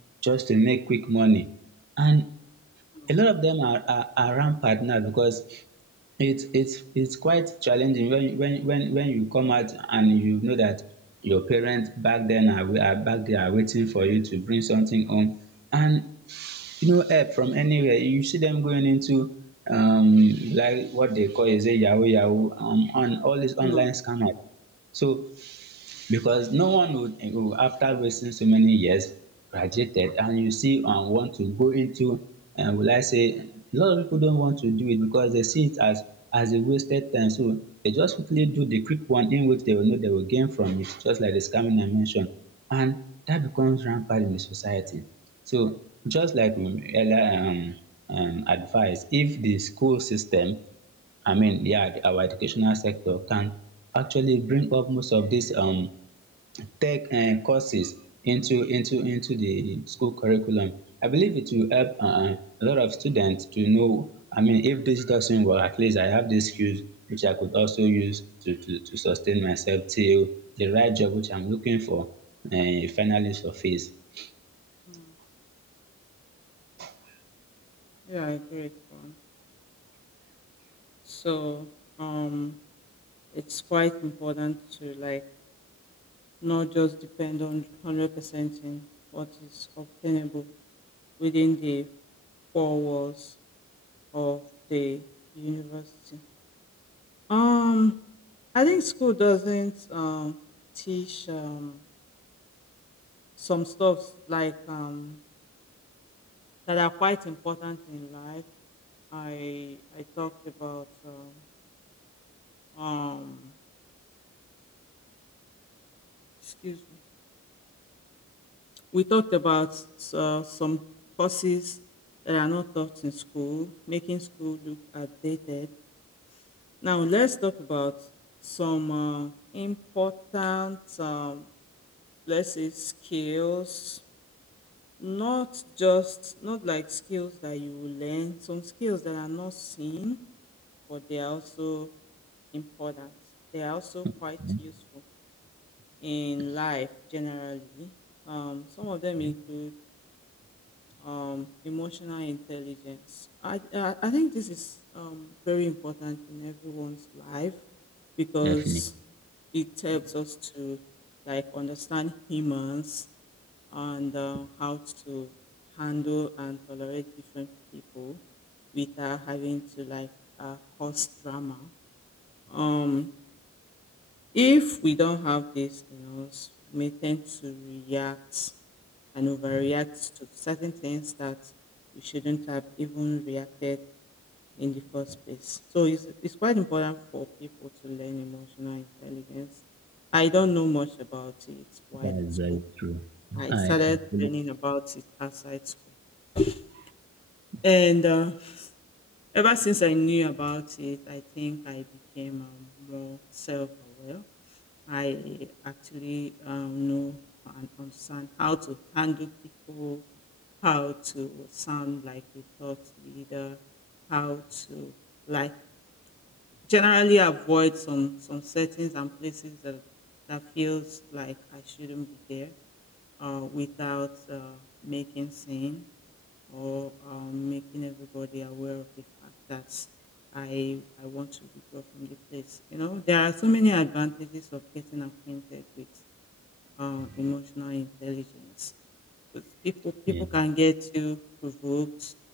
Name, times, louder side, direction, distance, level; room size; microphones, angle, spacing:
voice 1, 0.2-1.5 2.0-2.3 3.1-5.6 6.2-10.8 11.2-15.4 15.7-19.3 19.7-24.3 24.9-29.1 29.5-32.2 32.5-36.0 36.3-42.3 42.7-43.0 43.3-45.0 45.5-45.8 46.0-47.8 48.1-50.6 51.2-53.5 53.9-55.9 56.5-57.9 58.2-60.7 61.0-64.1 64.3-66.8 67.1-72.1 72.4-73.9 74.2-74.3 76.8-76.9 144.4-144.6 149.2-149.3 158.4-158.8 192.0-193.0 193.3-194.3 197.5-197.6 240.1-240.3, right 3 dB, 45° right, 0.6 m, -23 dB
voice 2, 23.6-23.9 74.9-75.1 78.1-79.1 81.1-81.7 82.0-82.6 83.3-85.2 86.4-88.8 89.1-90.5 91.2-91.9 92.5-93.3 94.1-94.4 94.7-95.0 95.3-95.8 96.1-96.2 97.3-98.0 98.5-100.4 100.8-101.8 103.4-105.2 106.7-108.4 109.1-110.3 110.6-111.3 112.8-113.5 116.6-116.8 118.9-120.8 121.2-121.8 122.3-125.7 126.8-127.9 128.4-131.4 132.3-134.0 135.0-140.2 140.9-141.9 142.5-143.1 143.5-144.7 146.0-147.9 148.3-149.7 151.0-157.5 158.2-158.9 159.5-160.8 161.3-163.0 163.7-164.8 165.1-165.3 165.8-167.1 167.3-167.5 167.7-168.2 168.7-170.1 170.4-171.7 172.5-173.1 174.3-176.5 176.7-178.5 179.1-180.1 180.4-181.4 182.0-183.8 184.6-189.5 190.1-191.6 191.9-192.6 193.4-195.6 196.4-196.6 197.6-198.7 199.3-201.8 202.2-204.2 204.9-207.2 207.5-209.3 209.7-210.0 210.6-212.2 212.6-213.6 214.1-214.9 215.3-215.5 216.7-219.8 220.3-222.5 223.2-225.8 226.5-228.9 229.2-229.9 230.3-231.3 231.7-232.4 232.7-234.6 234.9-235.9 236.8-238.7 239.3-242.1, left 2 dB, 25° left, 0.5 m, -29 dB
18.0 x 16.0 x 4.6 m
head